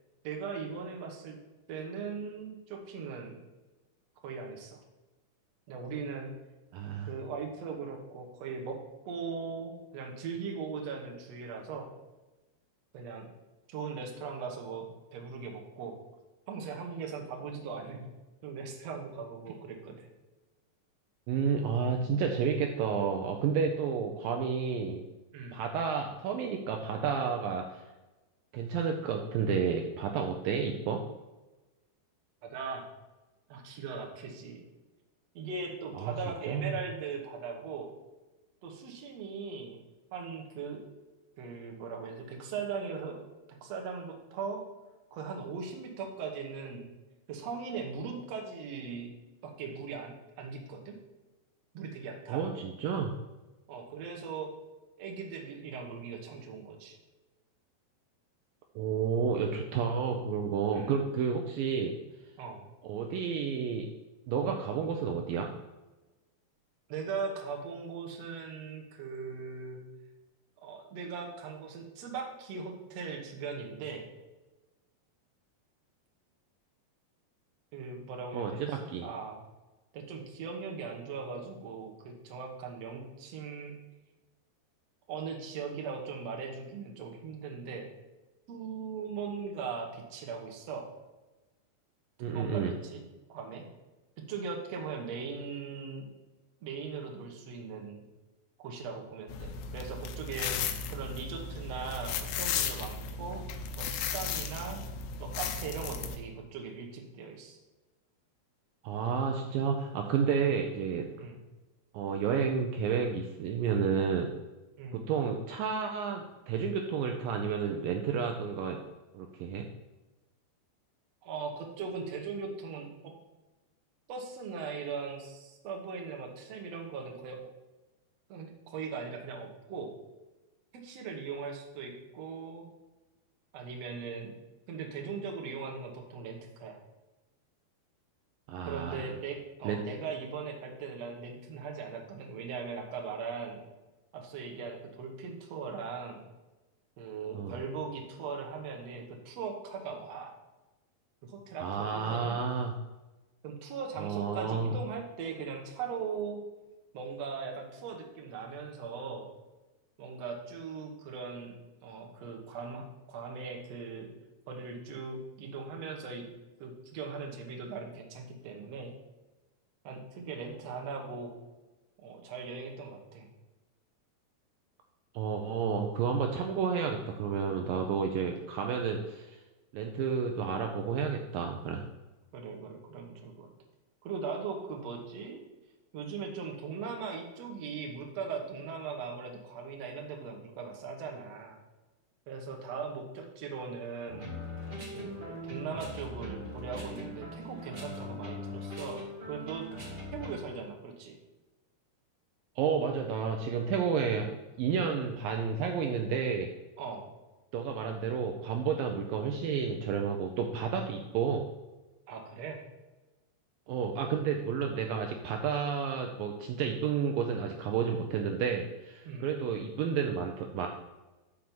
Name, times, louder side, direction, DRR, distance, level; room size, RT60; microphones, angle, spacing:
voice 1, 0.2-1.4 1.7-3.4 4.2-4.8 5.7-6.3 7.1-8.8 9.0-11.9 12.9-13.3 13.7-16.0 16.5-18.1 18.4-20.1 25.3-25.6 32.4-32.9 33.5-34.7 35.3-37.9 38.6-39.8 40.1-40.8 41.4-44.6 45.1-46.9 47.3-49.1 49.4-51.0 51.7-52.4 53.7-54.5 55.0-57.0 60.7-61.0 62.4-62.6 66.9-69.8 70.6-74.1 77.7-79.4 79.9-83.8 85.1-87.9 88.5-90.9 92.3-93.0 93.3-93.6 94.3-96.1 96.6-98.0 98.6-103.4 103.8-104.8 105.2-107.6 110.4-110.6 111.2-111.4 114.8-115.1 121.2-123.1 124.1-127.5 128.3-129.9 130.7-132.7 133.5-134.3 134.7-136.8 138.6-143.6 144.1-146.2 147.0-150.3 151.2-152.4 153.4-156.4 156.9-159.3 160.0-164.1 164.5-166.2 166.6-168.9 169.8-171.4 172.0-173.3 182.3-183.5 184.0-185.4 185.9-191.6 192.3-194.3 194.9-199.7 200.1-201.2 206.8-207.1 212.1-212.6 219.0-219.3, right 5 dB, 70° right, 1 dB, 1.6 m, -39 dB
voice 2, 6.7-7.1 21.3-25.1 25.5-27.8 28.5-31.0 36.0-36.1 36.5-36.8 52.3-53.2 58.8-61.9 62.8-63.9 64.3-65.5 78.3-79.1 92.2-92.7 108.8-111.1 111.9-114.3 114.9-118.8 119.1-119.7 138.5-139.0 139.6-139.8 147.4-147.5 151.6-152.7 154.0-154.8 175.1-179.4 179.7-181.9 202.6-206.5 207.5-211.4 213.7-220.7, right 6 dB, 90° right, 3 dB, 2.0 m, -31 dB
sound 1, 99.3-106.2, left 6 dB, 85° left, 2.9 m, -35 dB
sound 2, 194.0-200.3, left 1 dB, 40° right, 0.7 m, -41 dB
6.2 x 6.0 x 6.9 m, 1.1 s
omnidirectional pair, 4.9 m